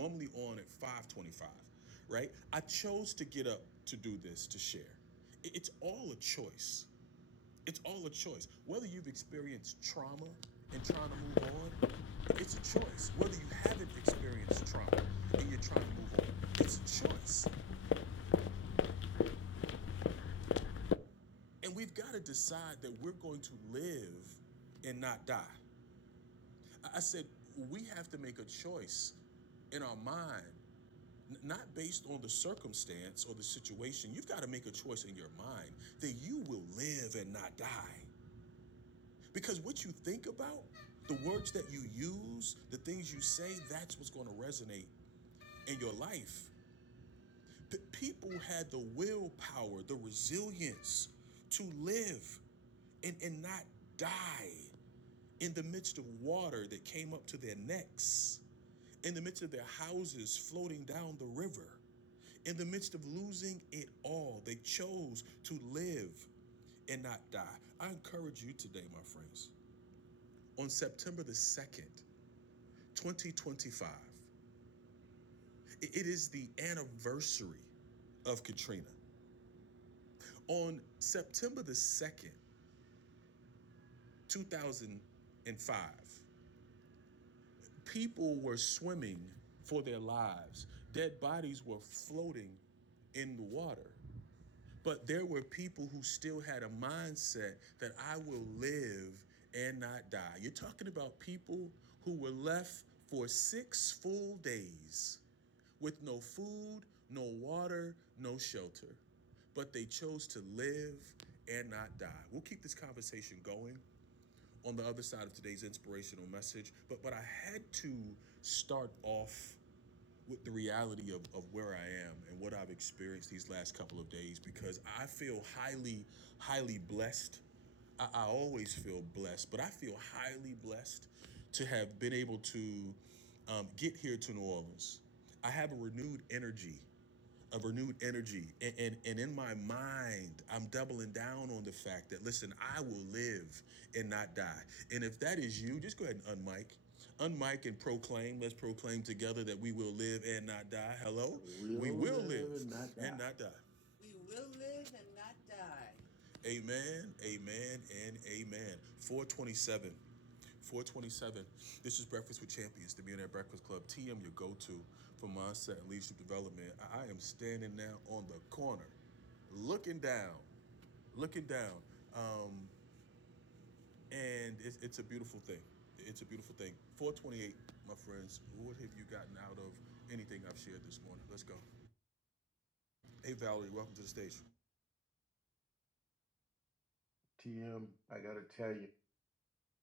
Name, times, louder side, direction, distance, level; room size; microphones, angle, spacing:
voice 1, 0.0-154.2 156.2-181.9 183.0-184.5, right 5 dB, 70° right, 0.6 m, -44 dB
sound 1, 10.7-21.0, left 6 dB, 90° left, 0.4 m, -37 dB
sound 2, 40.7-42.4 42.9-44.3 45.4-46.4 48.3-48.7 50.7-51.1, left 5 dB, 65° left, 2.8 m, -59 dB
voice 2, 151.4-153.3 187.4-188.9, right 1 dB, 5° right, 0.7 m, -46 dB
voice 3, 154.0-156.1, left 4 dB, 50° left, 0.6 m, -51 dB
8.8 x 6.1 x 6.9 m
head